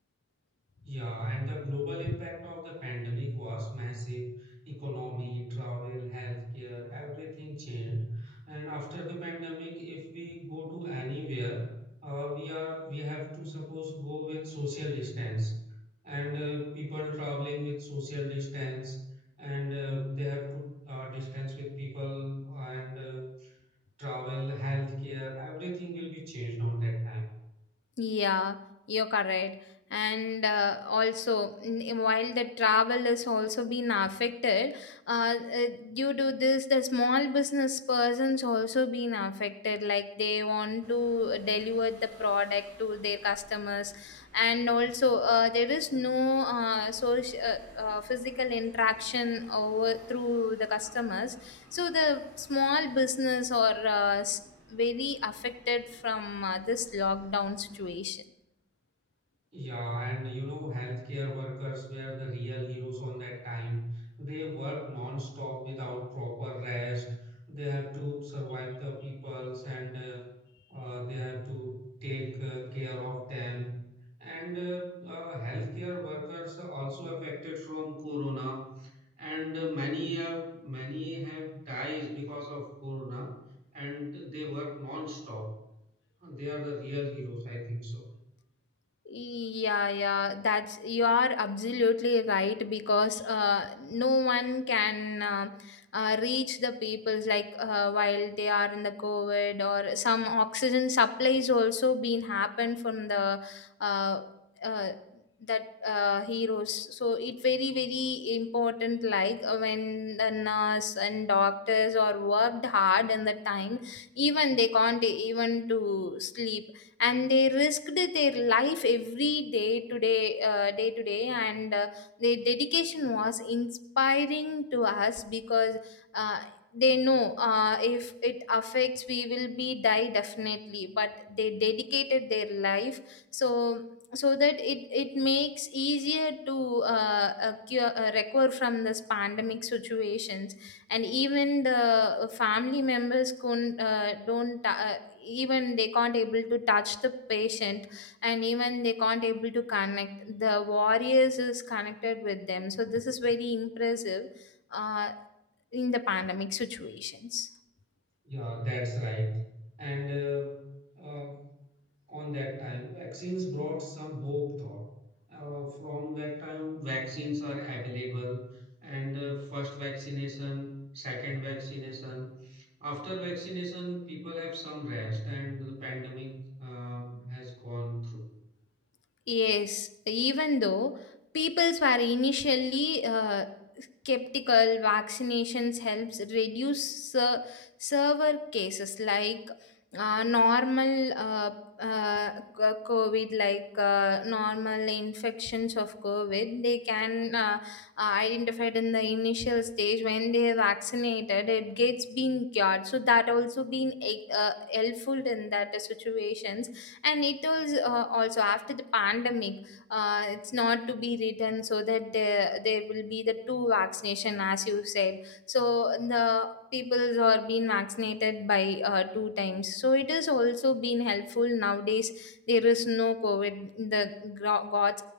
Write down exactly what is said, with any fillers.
Yeah, and the global impact of the pandemic was massive. Economy, travel, healthcare, everything changed. And after the pandemic, if we go to anywhere, uh, we are we have to suppose go with social distance, and uh, people traveling with social distance, and uh, they have to uh, distance with people, and uh, travel, healthcare, everything will be changed on that time. Yeah, you're correct. And uh, also, mm, while the travel is also been affected, uh, uh, due to this, the small business persons also been affected. Like they want to deliver the product to their customers, and also uh, there is no uh, social uh, uh, physical interaction over through the customers. So the small business or uh, s- very affected from uh, this lockdown situation. Yeah, and you know, healthcare workers were the real heroes on that time. They work non-stop without proper rest. They have to survive the peoples, and uh, uh, they have to take uh, care of them. And uh, uh, healthcare workers are also affected from corona, and uh, many have many have died because of corona, and they work non-stop. They are the real heroes, I think so. Yeah, yeah, that's you are absolutely right because uh, no one can uh, uh, reach the peoples like uh, while they are in the COVID or some oxygen supplies also been happened from the uh, uh, that uh, heroes. So it very very important like uh, when the nurse and doctors are worked hard in the time, even they can't even to sleep, and they risked their life every day today uh, day to day, and uh, their dedication was inspiring to us because uh, they know uh, if it affects we will be die definitely, but they dedicated their life so so that it it makes easier to uh, uh, cure, uh, recover from this pandemic situations. And even the family members couldn't uh, don't uh, even they can't able to touch the patient, and even they can't able to connect the warriors is connected with them. So this is very impressive uh, in the pandemic situations. Yeah, that's right. And uh, uh, on that time, vaccines brought some hope, thought. Uh, from that time, vaccines are available, and uh, first vaccination, second vaccination. After vaccination, people have some rest, and the pandemic uh, has gone through. Yes, even though peoples were initially uh, skeptical, vaccinations helps reduce ser- server cases like uh, normal uh, uh, c- COVID, like uh, normal infections of COVID. They can uh, uh, identified in the initial stage when they are vaccinated. It gets been cured, so that also been uh, helpful in that situations. And it was uh, also after the pandemic, uh, it's not to be written so that there there will be the two vaccination as you said. So the people are being vaccinated by uh, two times, so it has also been helpful nowadays. There is no COVID, the gro- gods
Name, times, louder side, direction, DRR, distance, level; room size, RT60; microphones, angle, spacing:
voice 1, 0.9-11.7 12.0-15.6 16.0-19.0 19.4-23.5 24.0-27.3 59.5-67.2 67.5-70.3 70.7-73.9 74.2-78.9 79.2-83.4 83.7-85.5 86.2-88.0 158.2-159.4 159.8-161.4 162.1-164.9 165.3-178.2, left 1 dB, 35° right, -2 dB, 5.6 m, -36 dB
voice 2, 28.0-28.6 28.9-29.6 29.9-54.4 54.7-58.2 89.1-104.3 104.6-105.0 105.4-123.7 124.0-125.8 126.1-133.8 134.1-154.3 154.7-155.1 155.7-157.5 179.3-181.0 181.3-183.5 183.8-189.6 189.9-225.0, left 5 dB, 70° left, 13 dB, 0.6 m, -28 dB
sound 1, 40.8-58.0, equal, 15° left, 4.3 m, -56 dB
18.0 x 7.1 x 5.0 m, 0.83 s
head